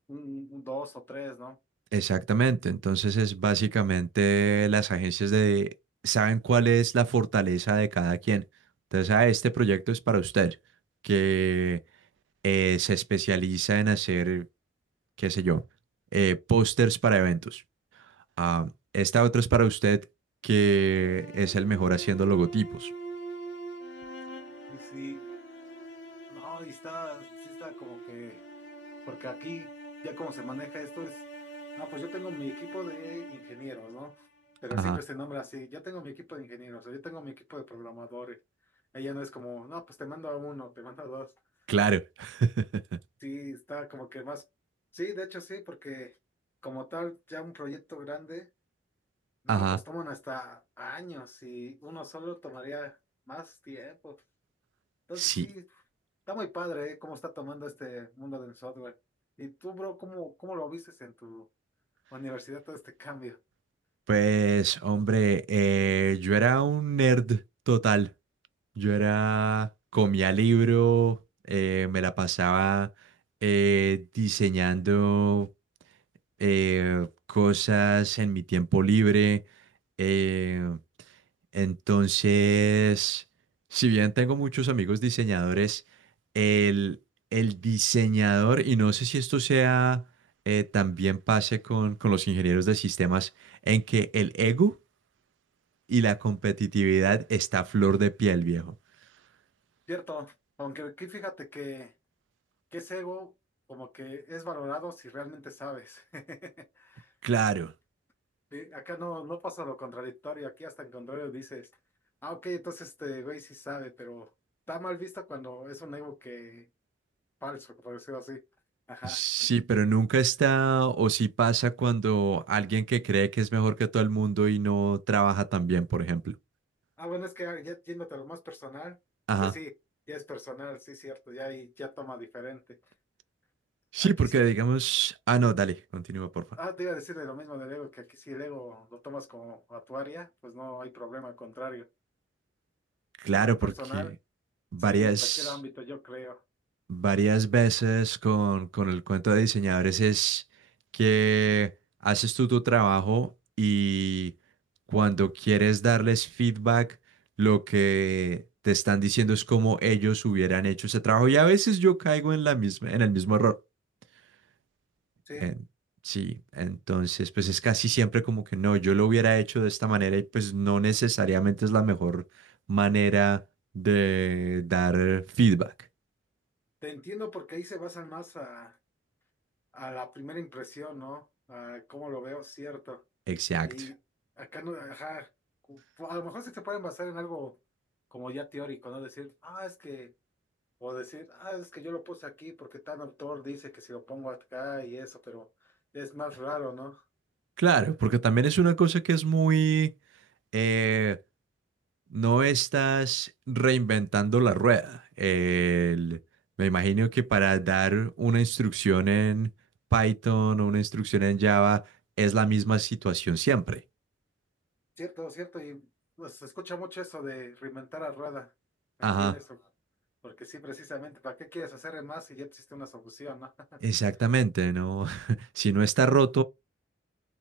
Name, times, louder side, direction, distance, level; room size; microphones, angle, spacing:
voice 1, 0.1-1.6 24.7-25.3 26.3-28.4 29.1-29.7 30.0-31.2 31.8-34.3 34.6-38.4 38.9-41.3 43.2-44.4 44.9-46.1 46.6-48.5 49.4-53.0 53.3-54.2 55.1-55.6 56.3-58.9 59.4-61.4 62.1-63.4 99.9-100.3 100.6-101.9 102.7-103.3 103.7-107.1 108.5-111.7 112.2-114.3 114.7-116.7 117.4-118.4 118.9-119.5 127.0-129.0 129.4-129.7 130.1-132.6 134.0-134.4 136.6-141.9 143.3-144.1 144.8-146.4 165.3-165.5 176.8-178.8 179.7-183.0 183.6-184.0 184.4-185.3 185.7-187.5 188.1-190.1 190.8-195.5 195.9-197.0 215.0-215.9 216.2-218.5 219.1-219.6 220.2-223.5, left 1 dB, 10° left, 0.5 m, -40 dB
voice 2, 1.9-5.7 6.0-8.4 8.9-10.6 11.0-11.8 12.4-14.5 15.2-15.6 16.1-17.6 18.4-18.7 18.9-20.0 20.4-22.9 34.7-35.0 41.7-42.6 49.5-49.8 55.2-55.5 64.1-67.4 67.7-68.1 68.8-71.2 71.5-72.9 73.4-75.5 76.4-79.4 80.0-80.8 81.5-83.2 83.7-85.8 86.3-87.0 87.3-90.0 90.5-93.3 93.7-94.8 95.9-98.7 107.2-107.7 119.0-126.2 129.3-129.5 133.9-136.4 143.2-144.1 144.7-145.5 146.9-150.4 150.9-151.7 152.0-153.3 153.6-154.3 154.9-156.9 157.4-163.6 165.4-165.5 166.0-172.2 172.7-173.4 173.7-175.7 183.3-183.9 197.6-199.9 200.5-201.2 202.1-206.2 206.6-209.5 209.9-211.8 212.2-213.8 219.0-219.3 223.8-226.4, right 6 dB, 85° right, 0.4 m, -24 dB
sound 1, 20.5-34.6, right 2 dB, 70° left, 0.8 m, -43 dB
3.9 x 2.0 x 2.8 m
head